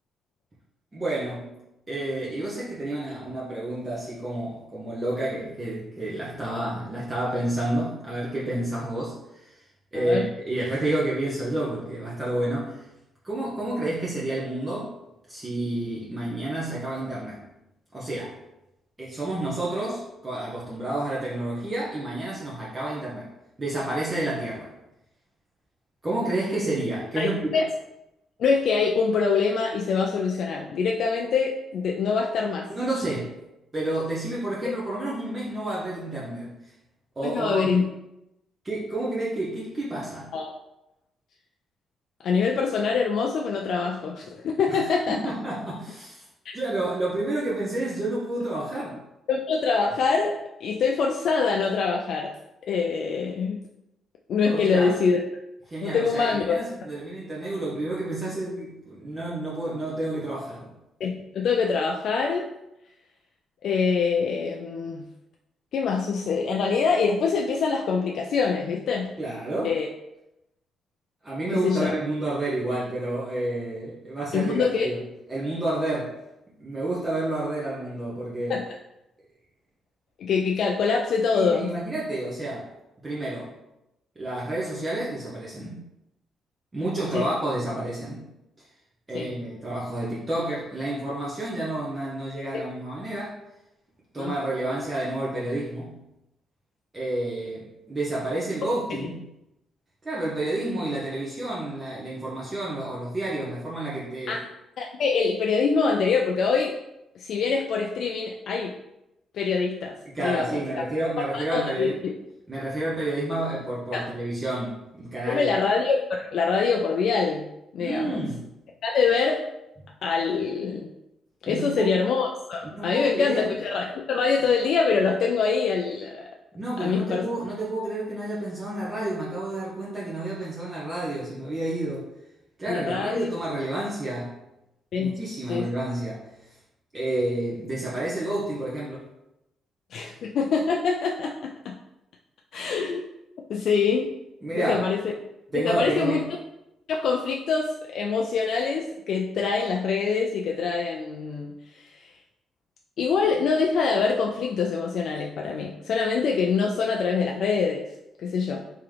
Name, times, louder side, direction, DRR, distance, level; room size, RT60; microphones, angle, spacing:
voice 1, 0.9-1.5 1.9-9.6 9.9-12.8 13.2-14.9 15.3-17.4 17.9-18.4 19.0-23.3 23.6-24.7 26.0-27.6 32.7-33.3 33.7-36.6 37.2-37.7 38.6-40.3 44.7-46.2 46.5-49.0 54.4-55.0 55.7-60.7 69.2-69.7 71.2-75.0 75.3-76.1 76.6-78.5 81.3-82.7 83.0-83.5 84.2-85.8 86.7-88.3 89.1-93.4 94.1-96.0 96.9-99.3 100.0-104.4 110.1-112.0 112.5-115.5 117.8-118.4 121.5-122.0 122.7-123.5 126.5-132.1 132.6-134.3 134.9-136.3 136.9-139.0 144.4-144.9 145.5-146.3, right 1 dB, 25° right, -7 dB, 0.8 m, -30 dB
voice 2, 27.1-27.7 28.4-32.7 37.2-37.8 40.3-40.5 42.2-45.3 46.5-46.6 49.3-50.3 50.6-52.3 52.7-53.6 54.3-55.2 55.8-56.6 61.0-62.5 63.6-65.0 65.7-69.1 69.6-69.9 71.5-71.9 74.3-74.9 78.5-78.7 80.2-81.7 87.1-87.3 89.1-89.3 92.5-92.6 94.2-94.3 104.3-104.4 104.8-106.7 107.2-108.7 109.3-109.9 110.2-110.6 111.2-111.9 115.3-117.5 117.7-118.2 118.8-119.4 120.0-120.9 121.4-126.2 126.8-127.3 132.7-133.3 134.9-135.1 135.5-135.7 139.9-141.7 142.5-143.0 143.5-144.1 144.6-145.0 145.5-146.2 146.9-151.9 153.0-157.8 158.2-158.6, left 5 dB, 65° left, 1 dB, 0.3 m, -24 dB
3.6 x 2.8 x 3.3 m, 0.89 s
cardioid pair, 90°, 0 cm